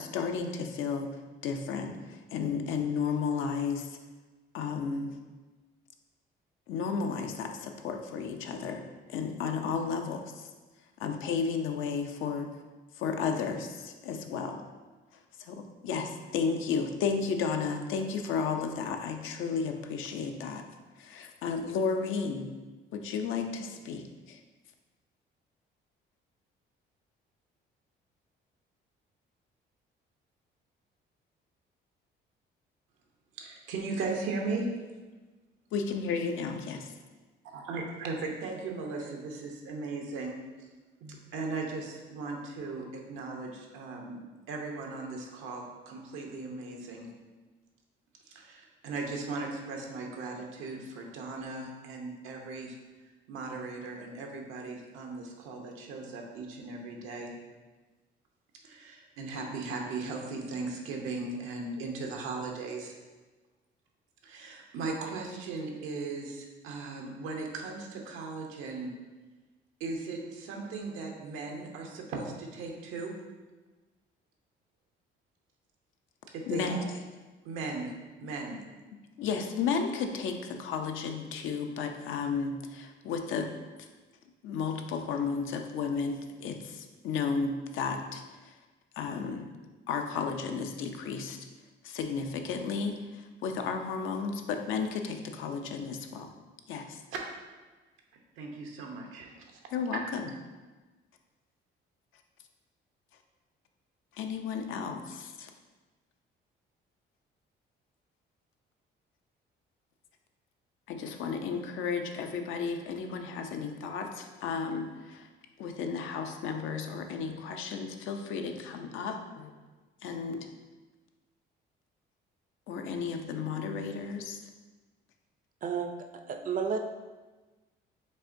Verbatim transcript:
starting to feel different and, and normalize, um, normalize that support for each other and on all levels, um, paving the way for, for others as well. So yes, thank you. Thank you, Donna. Thank you for all of that. I truly appreciate that. Uh, Laureen, would you like to speak? Can you guys hear me? We can hear you now, yes. Okay, perfect. Thank you, Melissa. This is amazing. And I just want to acknowledge um, everyone on this call, completely amazing. And I just want to express my gratitude for Donna and every moderator and everybody on this call that shows up each and every day. And happy, happy, healthy Thanksgiving and into the holidays. My question is, um, when it comes to collagen, is it something that men are supposed to take too? If they, men? Men, men. Yes, men could take the collagen too, but um, with the multiple hormones of women, it's known that um, our collagen is decreased significantly with our hormones, but men could take the collagen as well. Yes. Thank you so much. You're welcome. Anyone else? I just want to encourage everybody, if anyone has any thoughts um, within the House members or any questions, feel free to come up and or any of the moderators. Uh, Melissa.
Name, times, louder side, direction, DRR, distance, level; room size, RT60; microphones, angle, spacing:
voice 1, 0.0-4.0 4.5-5.2 6.7-10.5 11.0-12.5 13.0-14.6 15.4-20.6 21.0-22.5 22.9-24.4 35.7-36.9 76.5-76.8 79.2-83.5 84.4-88.5 89.0-89.5 89.9-91.4 91.8-96.3 96.7-97.0 99.7-100.3 104.1-105.5 110.9-115.3 115.6-119.5 120.0-120.5 122.7-124.4, left 5 dB, 80° left, 5 dB, 0.5 m, -33 dB
voice 2, 33.4-34.7 37.5-40.7 41.0-47.1 48.3-52.7 53.3-57.3 58.6-62.9 64.2-68.9 69.8-73.1 76.3-76.8 77.4-77.9 78.2-78.6 97.1-97.2 98.4-99.3 99.9-100.0, right 3 dB, 85° right, 1 dB, 0.8 m, -37 dB
voice 3, 125.6-126.8, right 6 dB, 45° right, 6 dB, 0.5 m, -32 dB
5.4 x 3.6 x 2.6 m, 1.3 s
cardioid pair, 95°, 20 cm